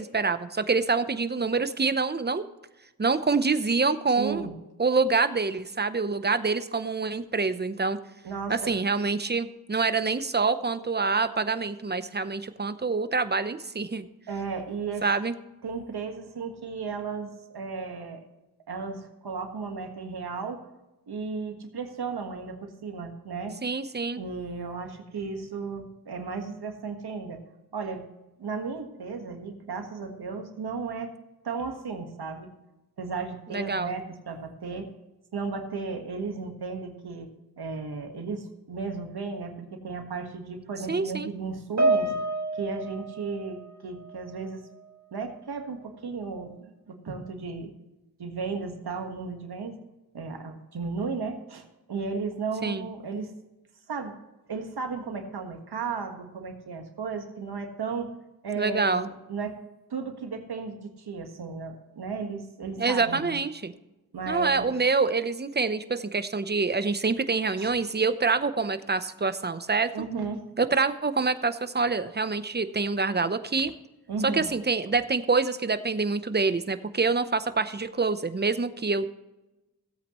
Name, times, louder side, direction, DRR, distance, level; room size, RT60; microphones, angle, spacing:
voice 1, 0.0-2.4 3.0-4.5 4.8-8.0 8.5-14.1 15.0-15.3 23.6-24.2 33.5-33.9 40.9-41.3 52.6-52.9 58.6-59.1 62.8-63.7 64.3-69.9 70.6-73.7 74.2-79.1, right 4 dB, 25° right, 12 dB, 0.8 m, -26 dB
voice 2, 4.2-4.5 8.2-8.7 14.3-15.1 15.6-18.2 18.7-20.6 21.1-23.5 24.2-27.4 27.7-28.0 28.4-31.1 31.4-32.5 33.0-34.9 35.3-37.3 37.6-42.1 42.5-44.7 45.1-47.7 48.2-49.8 50.1-53.3 53.9-54.1 54.5-58.1 58.4-59.6 59.9-63.3 64.1-64.7 67.6-67.7 69.9-70.4 74.1-74.5, right 4 dB, 85° right, 5 dB, 1.6 m, -34 dB
Piano, 41.8-44.4 44.7-45.0 45.8-45.9, right 2 dB, 45° right, 1.5 m, -29 dB
16.5 x 8.4 x 3.1 m, 1.0 s
cardioid pair, 55°, 38 cm